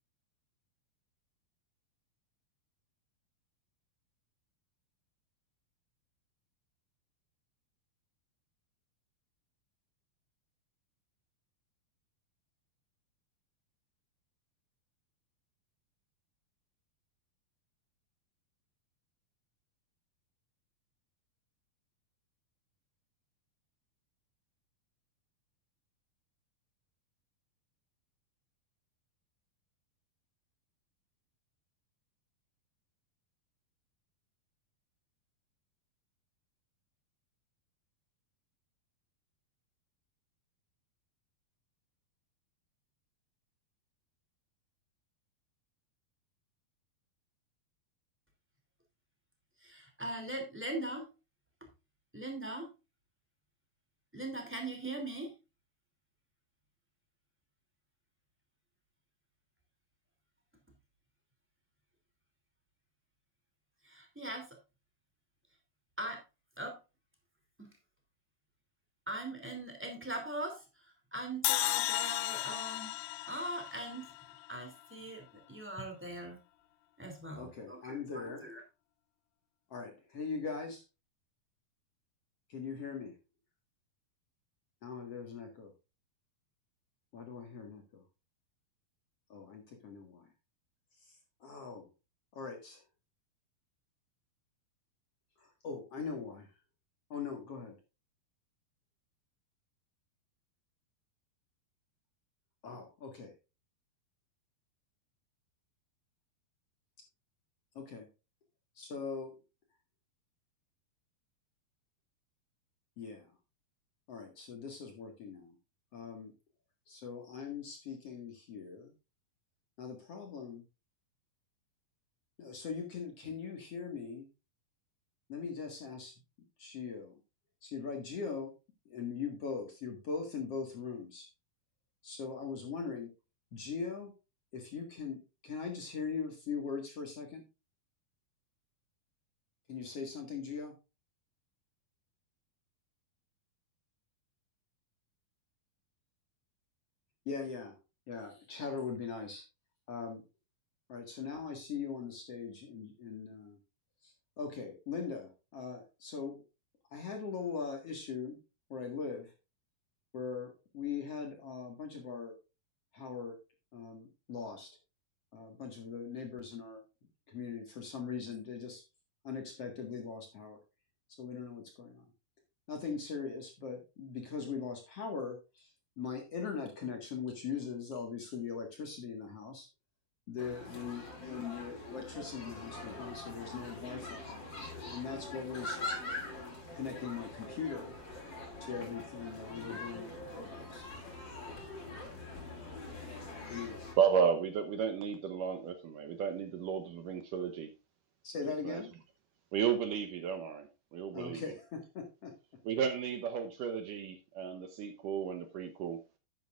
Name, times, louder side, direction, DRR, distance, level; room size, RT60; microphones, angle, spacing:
voice 1, 49.6-51.1 52.1-52.7 54.1-55.3 63.8-64.6 66.0-66.2 66.6-66.8 67.6-67.7 69.1-70.6 71.1-72.9 73.3-74.1 74.5-76.4 77.0-78.6, right 1 dB, 5° right, 2 dB, 2.1 m, -40 dB
sound 1, 71.4-74.7, left 17 dB, 80° left, 2.3 m, -34 dB
voice 2, 77.4-78.4 79.7-80.8 82.5-83.2 84.8-85.7 87.1-88.0 89.3-90.3 91.0-91.2 91.4-91.9 92.3-92.8 95.4-96.5 97.1-97.8 102.6-103.3 107.8-108.1 108.8-109.3 113.0-113.3 114.1-115.6 115.9-116.3 116.9-118.9 119.8-120.6 122.4-124.3 125.3-126.1 126.6-127.1 127.6-128.5 128.9-131.3 132.0-133.1 133.5-134.1 134.5-137.4 139.7-140.7 147.3-147.8 148.1-149.4 149.9-150.2 150.9-153.6 154.0-156.4 156.9-158.4 158.7-159.3 160.1-162.3 162.9-163.4 163.7-164.7 165.3-166.8 167.3-168.8 169.2-170.6 171.2-172.0 172.7-179.7 180.3-185.8 186.7-187.9 188.7-190.9 191.9-192.2 193.5-193.9 198.2-198.9 201.1-202.3, left 5 dB, 50° left, 3 dB, 2.3 m, -41 dB
sound 2, 180.4-193.9, left 2 dB, 30° left, 3.2 m, -43 dB
voice 3, 194.0-197.7 198.6-198.8 199.5-201.4 202.7-206.0, right 7 dB, 70° right, 8 dB, 2.2 m, -33 dB
11.5 x 9.3 x 2.5 m, 0.28 s
omnidirectional pair, 4.3 m